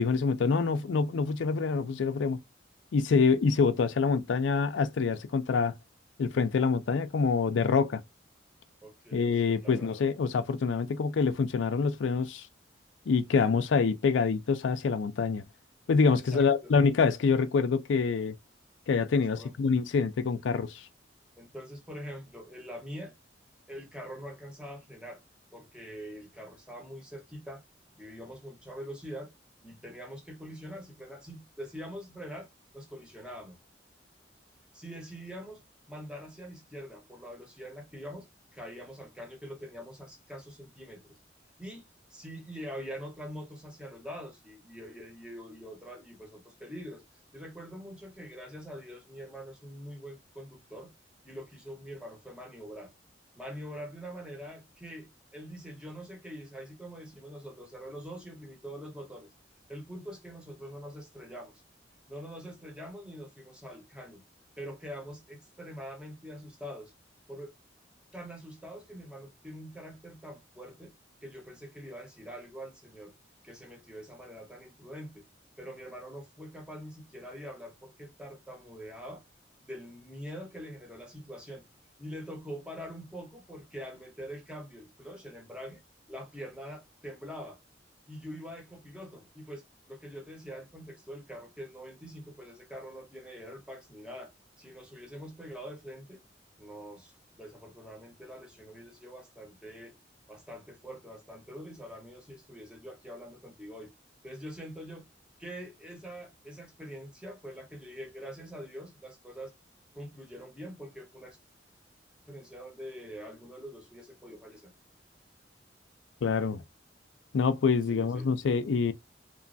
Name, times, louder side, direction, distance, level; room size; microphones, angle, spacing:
voice 1, 0.0-2.4 2.9-5.7 6.2-8.0 9.1-12.5 13.1-15.4 15.9-18.4 18.9-20.9 116.2-116.6 117.3-118.9, left 5 dB, 85° left, 0.4 m, -26 dB
voice 2, 8.8-9.9 16.2-16.7 19.3-19.5 21.4-23.1 23.7-25.2 25.5-27.6 27.9-29.3 29.6-33.6 34.7-35.6 35.9-41.2 41.6-41.8 42.1-47.0 47.3-50.9 51.2-52.9 53.3-59.3 59.7-61.6 62.1-64.2 64.6-66.9 67.3-67.5 68.1-70.9 71.2-73.1 73.4-75.3 75.6-79.2 79.6-81.6 82.0-85.8 86.1-87.6 88.1-94.3 94.6-96.2 96.6-99.9 100.3-103.9 104.2-105.1 105.4-109.5 109.9-111.4 112.3-114.7 117.9-118.3, equal, 5° right, 0.9 m, -44 dB
3.1 x 2.2 x 2.6 m
head